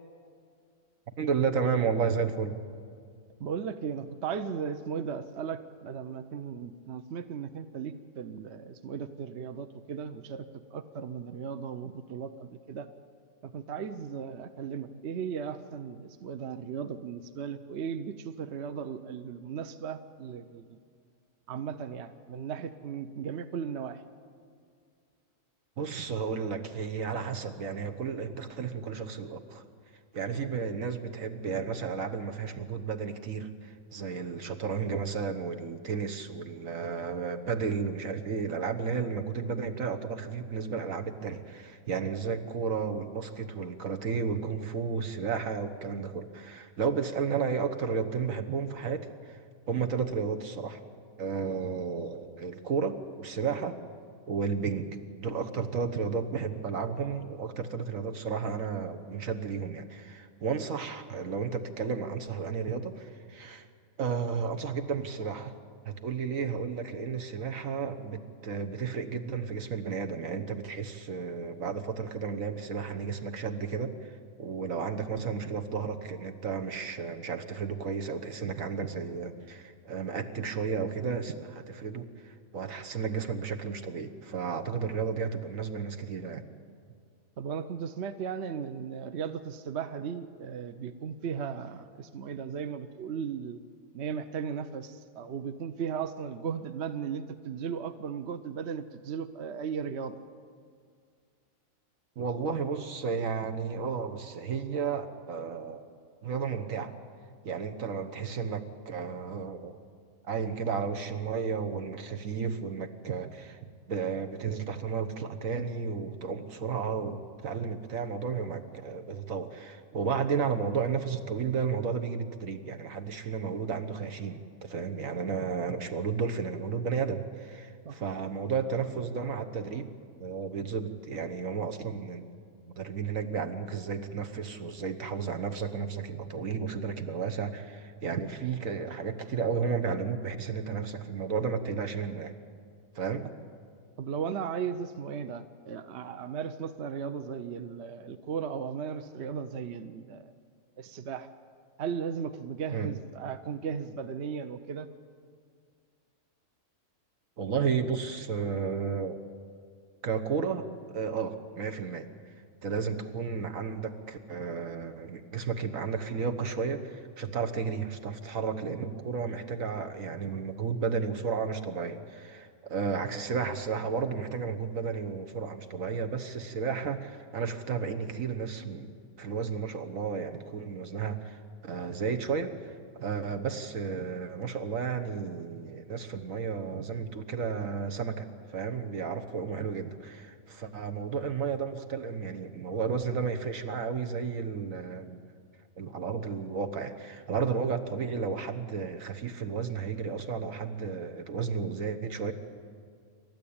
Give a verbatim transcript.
الحمد لله تمام والله زي الفل. بقول لك ايه، انا كنت عايز اسمه ايه ده اسالك، بدل ما كان انا سمعت انك انت ليك في ال- اسمه ايه ده في الرياضات وكده، وشاركت في اكتر من رياضه وبطولات قبل كده. فكنت عايز اكلمك ايه هي احسن اسمه ايه ده الرياضه بالنسبه لك، وايه بتشوف الرياضه ال- المناسبه لل- عامه، يعني من ناحيه من جميع كل النواحي. بص هقول لك هي على حسب، يعني هي كل بتختلف من كل شخص للآخر. يعني في ب- ناس بتحب يعني مثلا الألعاب اللي ما فيهاش مجهود بدني كتير، زي الشطرنج مثلا والتنس والبادل ومش عارف ايه، الألعاب اللي هي المجهود البدني بتاعها يعتبر خفيف بالنسبة للألعاب التانية. يعني مش زي الكورة والباسكت والكاراتيه والكونغ فو والسباحة والكلام ده كله. لو بتسألني أنا ايه أكتر رياضتين بحبهم في حياتي، هما ثلاث رياضات الصراحة. آه الكورة والسباحة والبنج، دول أكتر ثلاث رياضات بحب ألعبهم، وأكتر ثلاث رياضات صراحة أنا منشد ليهم يعني. وأنصح لو أنت بتتكلم عن أنصح بأنهي رياضة، آه أنصح جدا بالسباحة. هتقول لي ليه؟ هقول لك لأن السباحة بت بتفرق جدا في جسم البني آدم. يعني أنت بتحس آه، بعد فترة كده من لعب السباحة إن جسمك شد كده. ولو عندك مثلا مشكلة في ظهرك، إن أنت مش مش عارف تفرده كويس، أو تحس إنك عندك زي آه، مقتب شويه او كده، السباحه هتفرده وهتحسن لك جسمك بشكل مش طبيعي. فاعتقد الرياضه دي هتبقى مناسبه لناس كتير يعني. طب انا كنت سمعت يعني ان إن رياضه السباحه دي آه، بيكون فيها اسمه ايه ده زي ما بتقول ان هي محتاجه نفس، او بيكون فيها اصلا الجهد البدني اللي انت بتبذله اكبر من الجهد البدني اللي بتبذله في اي رياضه. والله بص يعني اه بس هي آه رياضه ممتعه. يعني انت لما بتحس انك آه عايم كده على وش الميه، وانك خفيف، وانك آه، ب- بتنزل تحت الميه وتطلع تاني وتعوم بسرعه وتتعلم البتاع، الموضوع بيبقى معاك آه، بيتطور. وبعدين على موضوع النفس الطويل ده، الموضوع ده بيجي بالتدريب. يعني محدش فينا مولود عنده خياشيم، انت فاهم؟ يعني انا انا مش مولود دولفين، انا مولود بني ادم. صح. فموضوع التنفس ده مع التدريب آه، بيتظبط. يعني هما اصلا المدربين هناك بيعلموك ازاي تتنفس، وازاي تحافظ على نفسك، ونفسك يبقى طويل وصدرك يبقى واسع. يعني في ك- حاجات كتيرة قوي هما بيعلموك، بحيث ان انت نفسك في الموضوع ده ما تقلقش منه يعني. فاهم؟ طب لو انا عايز اسمه ايه ده يعني امارس مثلا رياضه زي ال- الكوره، او امارس رياضه زي ال- السباحه، هل لازم اكون مم. مجهز اكون جاهز بدنيا وكده؟ والله بص آه، ككورة اه آه، مية في المية. انت لازم تكون عندك آه، جسمك يبقى عندك فيه لياقة شوية، عشان تعرف تجري، عشان تعرف تتحرك، لأن الكورة محتاجة يعني مجهود بدني وسرعة مش طبيعية. آه، عكس السباحة. السباحة برضه محتاجة مجهود بدني وسرعة مش طبيعية. بس السباحة أنا شفتها بعيني كتير، ناس في الوزن ما شاء الله، يعني تكون وزنها آه، زايد شوية، آه، بس آه، ما شاء الله يعني، ناس في المية زي ما بتقول كده سمكة، فاهم؟ بيعرفوا يعوموا حلو جدا. فموضوع المية ده مختلف، يعني موضوع الوزن ده ما يفرقش معاه قوي زي ال- ال- على أرض الواقع يعني. على أرض الواقع الطبيعي، لو حد خفيف في الوزن هيجري أسرع، لو حد وزنه زايد شوية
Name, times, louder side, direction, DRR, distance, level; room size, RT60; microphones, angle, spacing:
voice 1, 1.2-2.6 25.8-29.6 30.1-49.4 49.7-50.8 51.2-53.7 54.3-54.9 55.2-63.7 64.0-65.5 65.8-74.1 74.4-86.4 102.2-105.9 106.2-106.9 107.4-109.8 110.3-113.6 113.9-129.9 130.2-132.3 132.7-142.3 142.9-143.3 152.7-152.9 157.4-159.2 160.0-160.7 160.9-162.1 162.6-178.9 179.2-195.2 195.8-202.3, right 6 dB, 80° right, 7 dB, 1.6 m, -33 dB
voice 2, 3.4-12.9 13.4-20.8 21.5-24.0 87.4-93.6 93.9-100.1 125.6-125.8 127.8-127.9 144.0-150.3 150.8-151.3 151.8-154.9 189.6-189.7, right 7 dB, 60° right, 11 dB, 1.0 m, -36 dB
29.0 x 12.5 x 8.7 m, 2.2 s
omnidirectional pair, 1.4 m